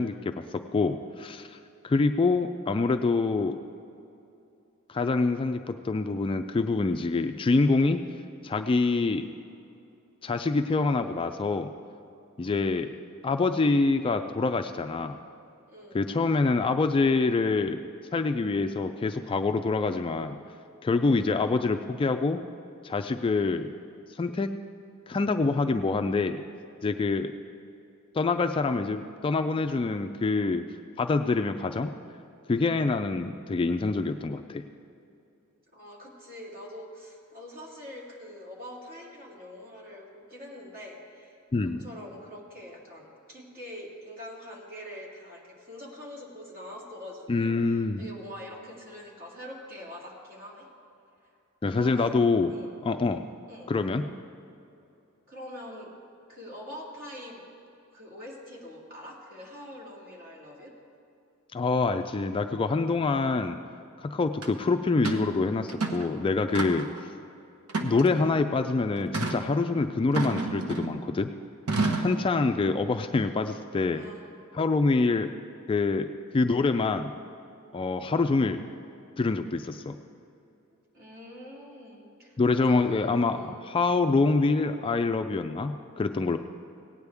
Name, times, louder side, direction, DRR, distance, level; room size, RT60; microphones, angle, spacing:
voice 1, 0.0-1.6 1.8-3.6 4.9-8.0 8.4-9.3 10.2-11.7 12.4-12.9 13.2-15.2 15.9-17.8 18.1-20.4 20.8-22.4 22.8-23.7 24.2-24.5 25.1-26.4 26.8-27.3 28.1-30.6 31.0-31.9 32.5-34.6 41.5-41.9 47.3-48.0 51.6-52.5 52.8-53.2 53.7-54.1 61.5-63.6 64.0-66.9 67.8-71.3 72.0-74.0 74.5-75.3 75.7-77.1 77.7-78.6 79.2-80.0 82.4-86.4, left 3 dB, 25° left, 7 dB, 0.3 m, -26 dB
voice 2, 15.7-16.1 35.7-50.7 51.7-52.1 52.5-52.7 53.5-53.7 55.3-56.0 56.3-57.4 57.9-60.7 73.9-74.4 80.9-83.7, left 1 dB, 40° right, -3 dB, 2.5 m, -44 dB
sound 1, 64.4-64.5 65.0-65.3 65.7-66.1 66.5-67.0 67.7-68.3 69.1-69.4 70.1-71.0 71.7-72.2, right 3 dB, 85° right, 1.1 m, -29 dB
17.5 x 9.6 x 3.5 m, 2.7 s
head